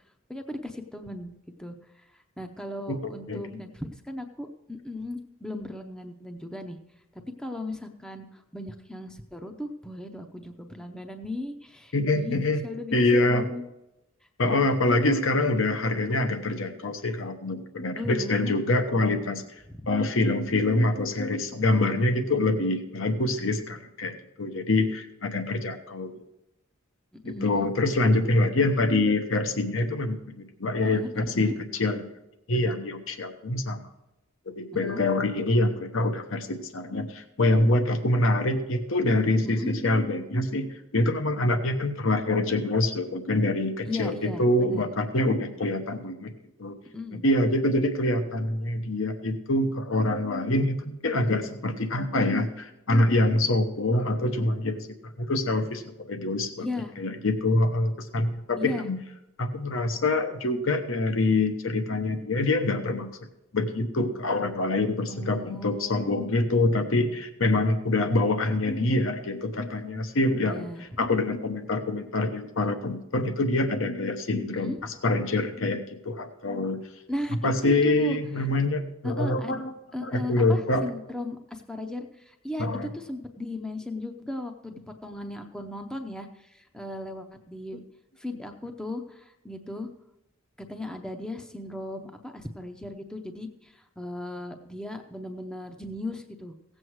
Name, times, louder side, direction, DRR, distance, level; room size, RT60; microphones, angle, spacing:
voice 1, 0.3-1.3 1.6-6.8 7.4-13.6 14.4-14.8 17.9-18.6 19.7-19.9 27.2-27.7 28.3-28.8 30.9-31.6 34.8-35.1 39.4-39.7 43.8-44.9 46.9-47.2 56.6-56.9 58.6-58.9 65.1-66.3 70.4-70.9 74.5-74.8 77.1-77.4 77.6-78.2 79.0-79.7 79.9-82.7 82.9-87.8 88.2-89.9 90.7-96.5, left 1 dB, 5° left, 5 dB, 0.7 m, -37 dB
voice 2, 3.3-3.6 11.9-12.6 12.9-13.5 14.4-19.4 19.9-26.2 27.2-32.1 32.5-33.8 34.5-46.3 46.6-46.7 47.1-54.9 55.2-56.6 57.0-59.0 59.4-63.1 63.5-70.7 71.0-76.8 77.4-79.7 80.0-80.8 82.6-82.9, left 2 dB, 70° left, 8 dB, 1.0 m, -25 dB
16.5 x 7.9 x 4.7 m, 0.90 s
head